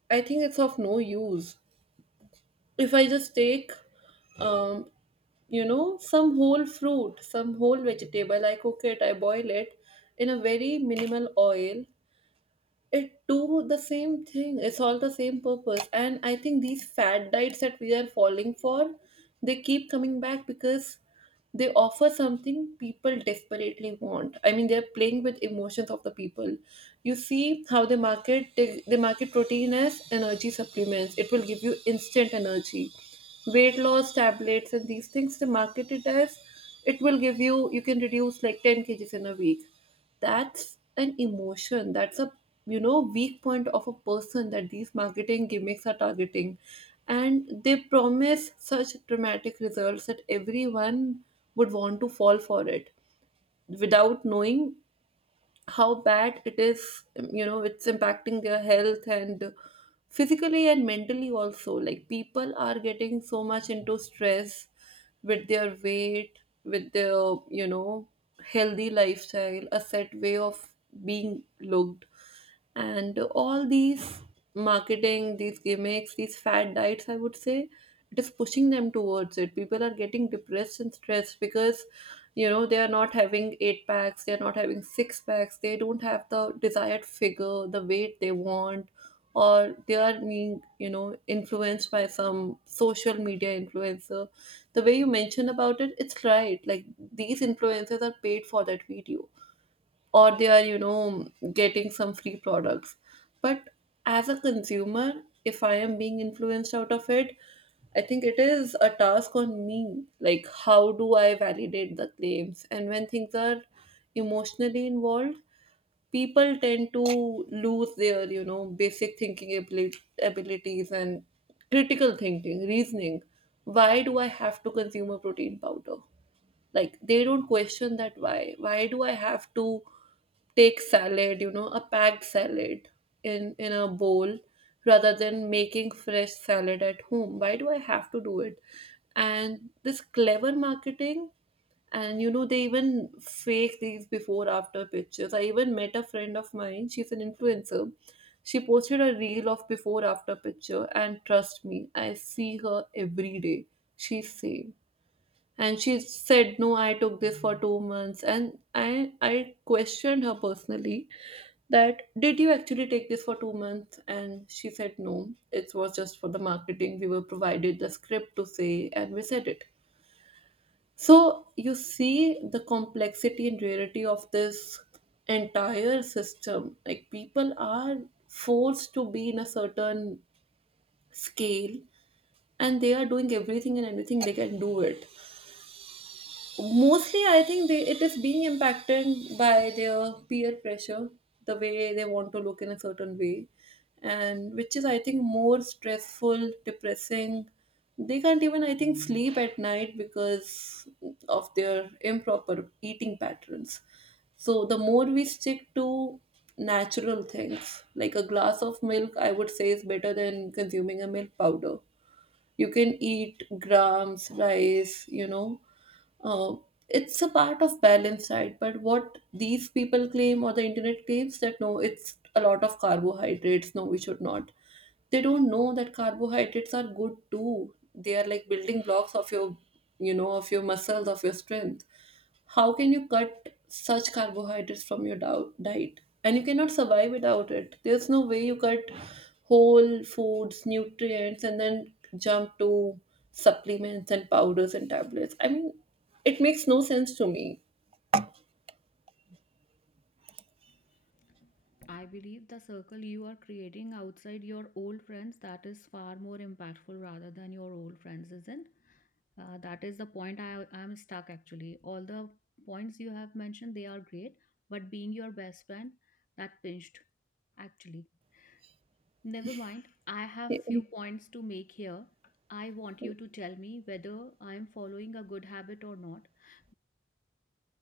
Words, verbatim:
I think it's of no use. If I just take, um, you know, some whole fruit, some whole vegetable, I cook it, I boil it in a very minimal oil, it do the same thing. It's all the same purpose. And I think these fad diets that we are falling for, they keep coming back because they offer something people desperately want. I mean, they're playing with emotions of the people. You see how they market they, they market protein as energy supplements. It will give you instant energy. Weight loss tablets and these things, they market it as it will give you, you can reduce like ten kgs in a week. That's an emotion. That's a, you know, weak point of a person that these marketing gimmicks are targeting. And they promise such dramatic results that everyone would want to fall for it without knowing how bad it is. You know, it's impacting their health and physically and mentally also. Like, people are getting so much into stress with their weight, with their, you know, healthy lifestyle, a set way of being looked. And all these marketing, these gimmicks, these fad diets, I would say, it is pushing them towards it. People are getting depressed and stressed because, you know, they are not having eight packs, they are not having six packs, they don't have the desired figure, the weight they want, or they are being, you know, influenced by some social media influencer. The way you mentioned about it, it's right. Like, these influencers are paid for that video, or they are, you know, getting some free products. But as a consumer, if I am being influenced out of it, I think it is a task on me. Like, how do I validate the claims? And when things are emotionally involved, people tend to lose their, you know, basic thinking abili- abilities and critical thinking, reasoning. Why do I have to consume a protein powder? Like, they don't question that. Why why do I have to take salad, you know, a packed salad in in a bowl, rather than making fresh salad at home? Why do I have to do it? And this clever marketing, and, you know, they even fake these before after pictures. I even met a friend of mine, she's an influencer. She posted a reel of before after picture, and trust me, I see her every day. She's same. And she said, no, I took this for two months. And i i questioned her personally that, did you actually take this for two months? And she said, no, it was just for the marketing. We were provided the script to say, and we said it. So you see the complexity and rarity of this entire system. Like, people are forced to be in a certain scale, and they are doing everything and anything they can do it. Mostly, I think they, it is being impacted by their peer pressure, the way they want to look in a certain way, and which is, I think, more stressful, depressing. They can't even, I think, sleep at night because of their improper eating patterns. So the more we stick to natural things, like a glass of milk, I would say, is better than consuming a milk powder. You can eat grams, rice, you know, uh, it's a part of balance diet. But what these people claim, or the internet claims, that no, it's a lot of carbohydrates, no, we should not. They don't know that carbohydrates are good too. They are like building blocks of your, you know, of your muscles, of your strength. How can you cut such carbohydrates from your dou- diet? And you cannot survive without it. There's no way you cut whole foods, nutrients, and then jump to supplements and powders and tablets. I mean, it makes no sense to me. I believe the circle you are creating outside your old friends, that is far more impactful rather than your old friends, isn't? Uh, that is the point I am stuck actually. All the points you have mentioned, they are great, but being your best friend, that pinched actually. Never mind. I have few points to make here. I want you to tell me whether I am following a good habit or not.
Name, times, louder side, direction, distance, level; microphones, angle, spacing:
voice 1, 0.1-1.5 2.8-3.8 4.4-4.9 5.5-9.7 10.2-11.8 12.9-19.0 19.4-20.9 21.5-39.6 40.2-40.7 41.0-42.3 42.7-51.2 51.6-52.8 53.7-54.7 55.7-59.7 60.2-64.6 65.2-66.3 66.6-68.0 68.4-70.6 70.9-72.0 72.8-74.2 74.5-77.7 78.2-89.1 89.3-99.3 100.1-102.9 103.4-103.6 104.1-107.3 107.9-113.6 114.2-115.4 116.1-121.2 121.7-123.2 123.7-126.0 126.7-129.8 130.6-132.8 133.2-134.4 134.9-141.3 141.9-147.9 148.5-153.6 154.0-154.7 155.6-169.6 171.0-174.8 175.3-178.1 178.3-180.2 181.2-181.8 182.6-191.1 191.5-193.5 194.0-197.5 198.0-203.8 204.4-206.2 206.6-211.8 212.6-215.6 216.2-216.6 216.9-222.0 222.3-224.5 225.1-229.6 230.0-231.8 232.5-233.4 233.7-235.9 236.2-243.0 243.4-245.7 246.2-247.6 248.1-248.3 270.5-270.8 273.0-273.1, right 3 dB, 30° right, 0.5 m, -27 dB
voice 2, 251.8-259.0 259.4-264.4 264.7-266.0 266.4-267.0 267.6-268.1 268.3-268.6 269.2-272.1 272.5-276.7, left 1 dB, 45° left, 1.0 m, -42 dB
head